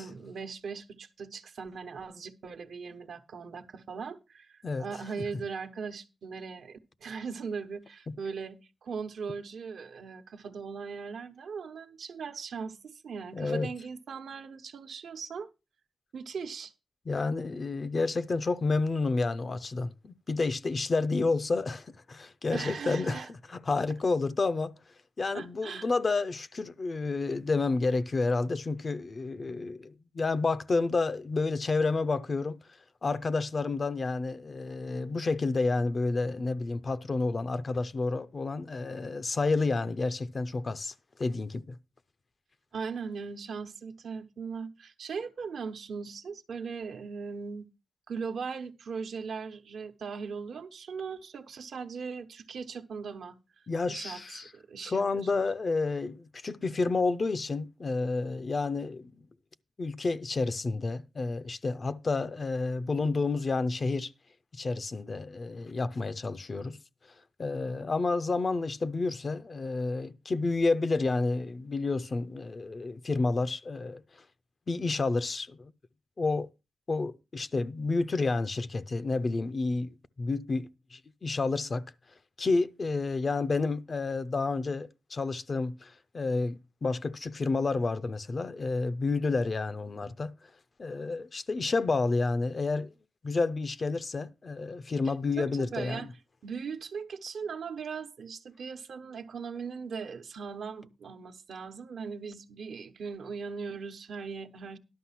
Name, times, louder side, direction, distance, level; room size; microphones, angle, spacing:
voice 1, 0.0-15.5 16.1-16.7 22.5-23.3 25.3-25.9 42.7-47.7 48.1-53.4 53.9-55.4 95.4-96.1 96.4-104.8, right 5 dB, 80° right, 1.0 m, -39 dB
voice 2, 13.3-13.7 17.1-23.2 23.5-24.7 25.2-32.6 33.0-40.9 41.2-41.8 53.7-54.5 54.8-59.1 59.8-64.1 64.5-66.8 67.4-74.0 74.7-75.7 76.2-76.5 76.9-81.8 82.4-90.3 90.8-92.9 93.2-96.1, left 3 dB, 50° left, 0.6 m, -30 dB
11.5 x 5.4 x 5.8 m
cardioid pair, 60°, 0 cm